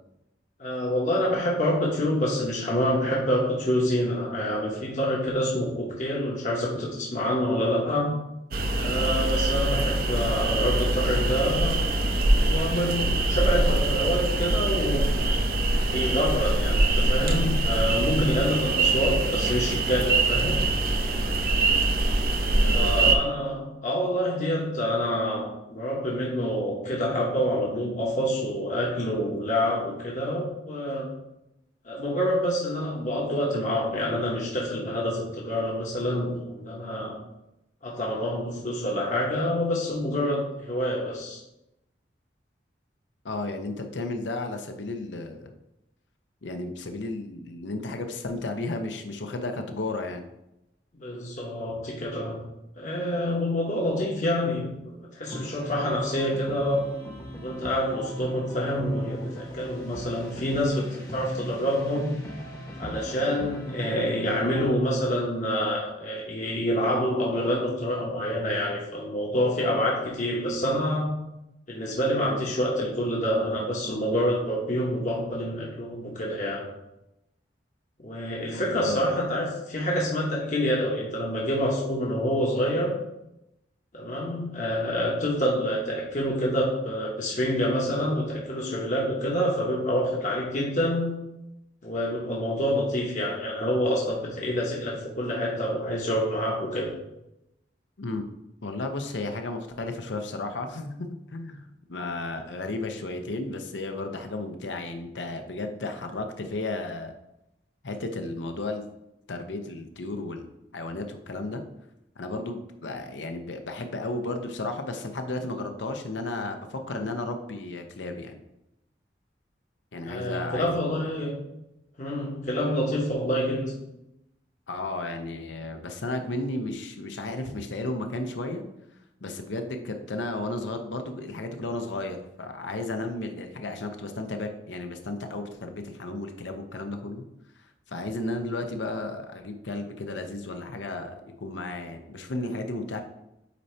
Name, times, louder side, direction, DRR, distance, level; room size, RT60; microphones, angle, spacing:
voice 1, 0.6-8.1 8.8-11.9 12.4-15.1 15.9-20.6 22.7-31.1 31.8-37.2 37.8-41.4 51.0-52.4 52.8-56.9 57.4-62.1 62.8-71.2 71.7-76.7 78.0-82.9 83.9-91.1 91.8-96.9 120.0-121.4 122.0-123.7, equal, 45° left, -3 dB, 1.1 m, -27 dB
sound 1, 8.5-23.2, right 2 dB, 55° right, 0.6 m, -24 dB
voice 2, 22.5-23.2 43.2-45.5 46.4-50.3 78.5-79.1 98.0-98.3 98.6-101.6 101.9-107.1 107.8-108.9 109.3-110.5 110.7-111.6 112.2-118.4 119.9-120.8 124.7-128.6 129.2-137.3 137.6-143.0, left 2 dB, 85° left, 6 dB, 0.7 m, -33 dB
sound 2, 55.2-64.7, equal, 20° left, 1.0 m, -38 dB
8.3 x 2.8 x 4.3 m, 0.87 s
head